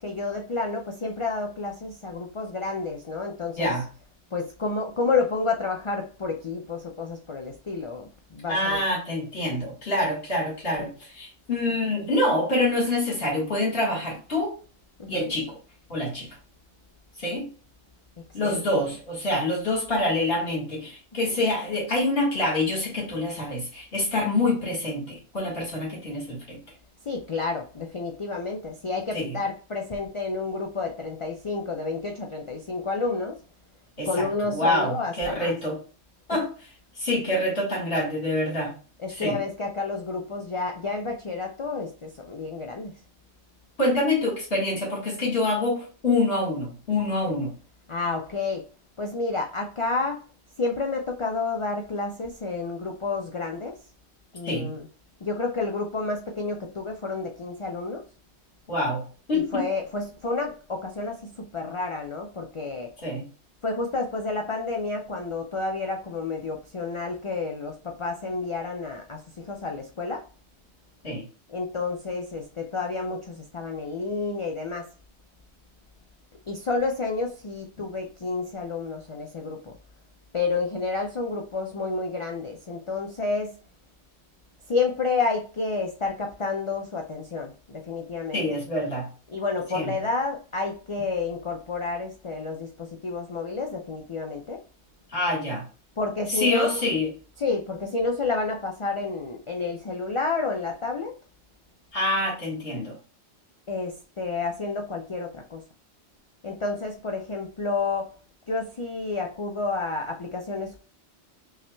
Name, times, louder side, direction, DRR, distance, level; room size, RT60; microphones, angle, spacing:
voice 1, 0.0-3.8 4.3-8.8 15.0-15.2 18.4-18.7 21.2-21.4 27.1-33.4 34.1-35.5 39.0-42.9 47.9-48.6 49.0-50.2 50.6-53.8 54.3-54.9 55.2-58.1 59.3-62.9 63.6-70.2 71.5-74.9 76.5-79.8 80.3-83.6 84.7-88.6 89.3-94.6 96.0-96.8 97.4-101.2 103.7-105.6 106.4-108.1 108.5-110.8, left 3 dB, 40° left, 2 dB, 0.4 m, -30 dB
voice 2, 8.5-14.5 15.1-15.6 15.9-16.3 17.2-17.5 18.3-26.6 29.1-29.4 34.0-35.8 36.3-36.5 37.0-38.7 39.2-39.4 43.8-47.5 54.4-54.7 58.7-59.0 59.3-59.6 63.0-63.2 71.0-71.3 88.3-89.1 89.7-89.9 95.1-95.6 96.4-97.1 101.9-102.9, left 1 dB, 60° left, -4 dB, 2.1 m, -26 dB
5.6 x 2.8 x 2.2 m, 0.38 s
omnidirectional pair, 1.1 m